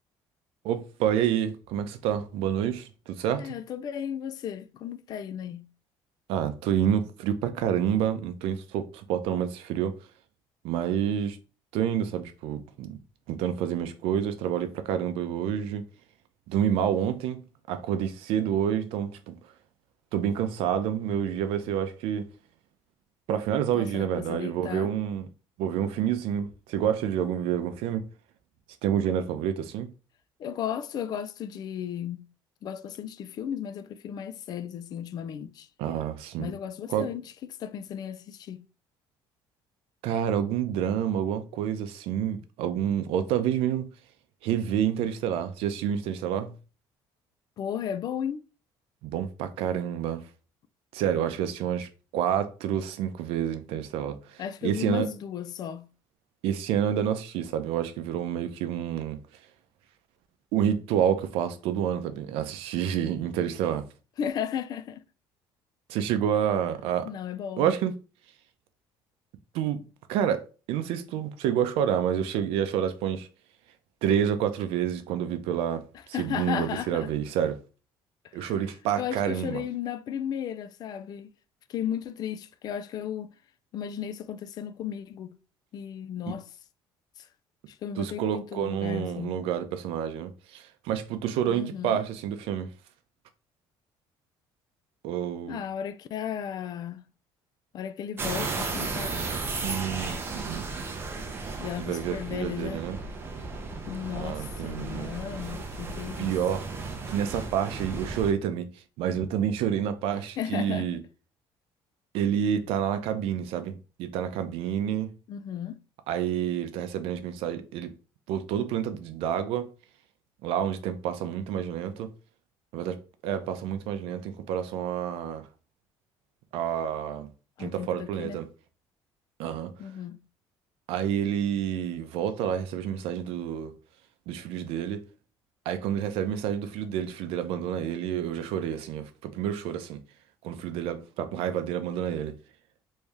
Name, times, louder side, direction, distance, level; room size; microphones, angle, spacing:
voice 1, 0.6-3.5 6.3-9.9 10.6-11.4 11.7-13.0 13.3-15.8 16.5-17.4 17.7-19.4 20.1-22.3 23.3-25.3 25.6-28.0 28.8-29.9 35.8-36.5 36.9-37.1 40.0-43.9 44.4-46.5 49.0-50.2 50.9-55.1 56.4-59.2 60.5-63.8 65.9-67.1 67.6-67.9 69.5-69.8 70.1-73.3 74.0-75.8 76.2-77.6 78.3-79.6 88.0-92.7 95.0-95.6 99.6-100.7 101.8-103.0 104.1-105.1 106.2-106.7 107.1-108.7 109.0-111.0 112.1-115.1 116.1-117.9 118.3-119.7 120.4-122.1 122.7-125.5 126.5-127.3 127.6-128.5 129.4-129.7 130.9-133.7 134.3-135.1 135.7-140.0 140.4-142.3, right 9 dB, 85° right, 0.5 m, -28 dB
voice 2, 3.4-5.7 23.7-24.9 30.4-32.3 32.6-35.7 36.4-37.2 37.6-38.7 47.6-48.5 54.4-55.9 64.2-65.0 67.1-67.7 76.1-77.1 78.2-78.5 78.9-81.3 81.7-83.3 83.7-85.4 85.7-86.5 87.2-87.3 87.7-89.4 91.4-92.0 95.5-97.1 97.7-99.3 101.6-102.8 103.9-106.4 110.4-110.9 115.3-115.8 127.6-128.4 129.8-130.2, left 9 dB, 45° left, 0.3 m, -35 dB
Phase Breath, 98.2-108.3, right 3 dB, 25° right, 0.6 m, -35 dB
3.1 x 2.7 x 3.5 m
cardioid pair, 150°, 9 cm